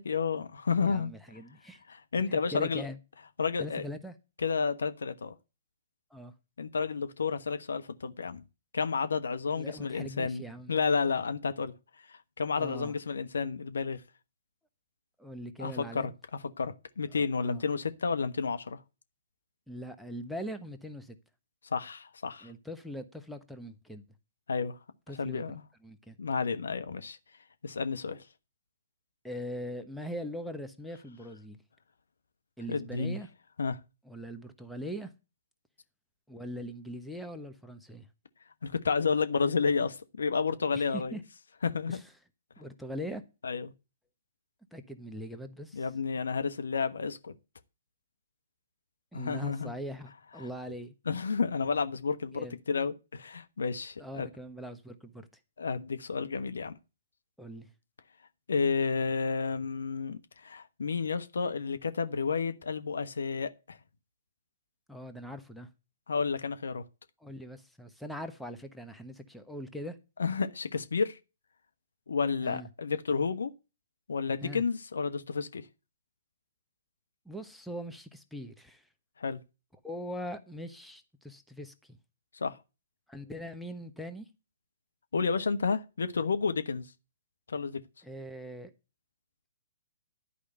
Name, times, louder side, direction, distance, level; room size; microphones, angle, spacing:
voice 1, 0.0-1.1 1.9-2.8 3.4-3.8 4.4-5.3 6.6-8.4 8.7-11.7 12.1-14.0 15.6-16.1 16.6-18.8 21.7-22.5 24.5-24.8 25.2-25.6 26.2-27.2 27.6-28.2 32.7-33.2 33.6-33.8 38.6-41.2 41.6-42.0 43.4-43.7 45.7-47.3 49.1-49.7 51.1-54.3 55.6-56.7 58.5-63.8 66.1-66.8 70.2-71.2 72.1-73.5 74.1-75.6 79.2-79.4 82.3-82.6 85.1-86.9 87.5-87.8, left 5 dB, 70° left, 1.1 m, -31 dB
voice 2, 0.8-1.8 2.2-3.0 3.6-4.1 6.1-6.3 9.5-10.7 12.5-12.9 15.2-16.2 17.2-17.6 19.7-21.2 22.4-24.0 25.1-25.4 25.8-26.2 29.2-31.6 32.6-33.3 34.0-35.1 36.3-38.1 40.7-41.2 41.9-42.0 42.6-43.2 44.7-45.8 49.1-50.9 52.3-52.6 54.0-55.3 57.4-57.7 64.9-65.7 67.2-70.0 72.4-72.7 74.4-74.6 77.2-78.8 79.8-82.0 83.1-84.3 88.0-88.7, equal, ahead, 1.0 m, -41 dB
11.5 x 5.0 x 8.0 m
figure-of-eight pair, 120°, 0 cm